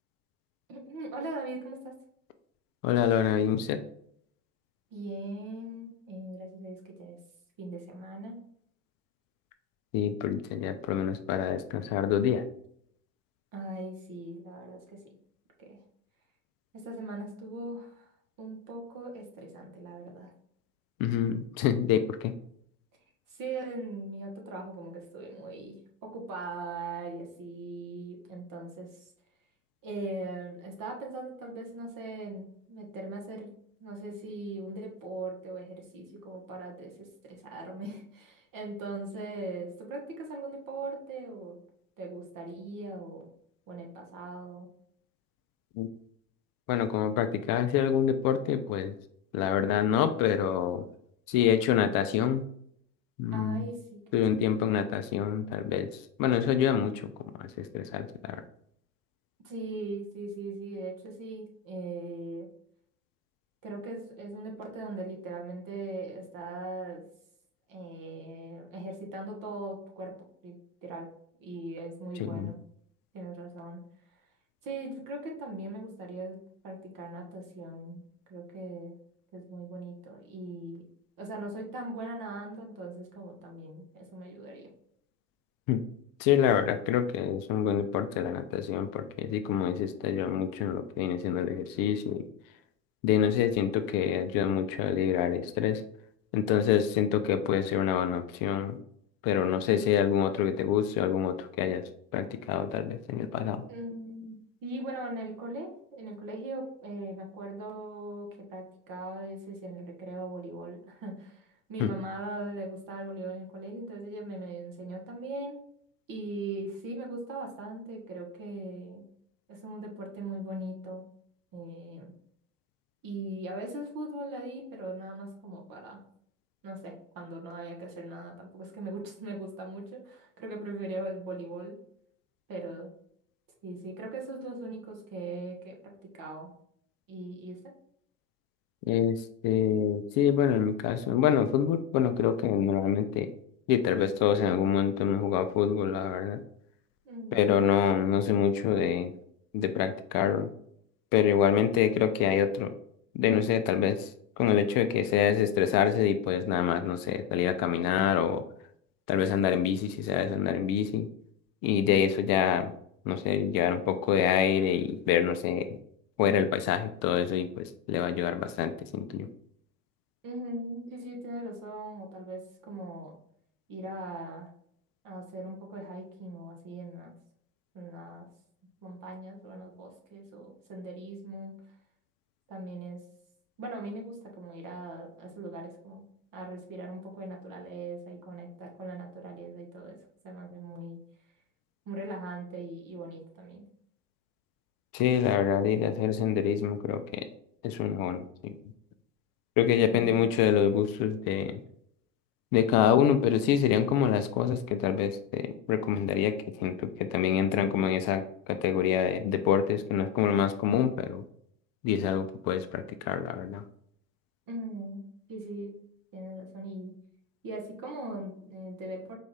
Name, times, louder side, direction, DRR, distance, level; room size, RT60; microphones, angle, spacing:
voice 1, 0.7-1.9 4.9-7.2 7.6-8.4 13.5-15.1 15.6-15.8 16.7-18.1 18.4-20.3 23.3-25.8 26.0-29.0 29.8-33.5 33.8-41.6 42.0-43.3 43.7-44.7 53.3-54.4 59.4-62.5 63.6-67.0 67.7-70.1 70.4-71.1 71.4-72.6 73.1-73.8 74.6-76.4 76.6-78.0 78.3-78.9 79.3-80.8 81.2-84.7 103.7-115.6 116.1-119.1 119.5-121.0 121.5-122.1 123.0-126.0 126.6-131.8 132.5-132.9 133.6-136.5 137.1-137.7 147.0-147.5 161.8-162.0 170.2-173.1 173.7-174.5 175.0-177.1 177.7-178.3 178.8-181.5 182.5-183.0 183.6-186.0 186.3-190.0 190.2-191.0 191.9-193.6 199.7-200.2 214.5-215.8 216.1-216.9 217.4-219.2, right 2 dB, 45° right, 1 dB, 1.3 m, -40 dB
voice 2, 2.8-3.8 9.9-12.4 21.0-22.3 45.7-45.9 46.7-48.9 49.3-50.8 51.3-52.4 53.2-53.6 54.1-55.9 56.2-57.1 57.4-58.4 72.2-72.5 85.7-85.8 86.2-92.2 93.0-95.8 96.3-98.8 99.2-101.8 102.1-103.6 111.8-111.9 138.9-143.3 143.7-146.4 147.3-149.1 149.5-150.5 151.1-152.7 153.1-154.1 154.4-158.4 159.1-161.1 161.6-162.7 163.1-165.8 166.2-169.3 194.9-197.3 197.6-198.5 199.6-201.6 202.5-208.2 208.5-211.2 211.8-213.6, left 9 dB, 50° left, 9 dB, 0.5 m, -26 dB
4.7 x 2.5 x 3.2 m, 0.67 s
hypercardioid pair, 80°, 45 cm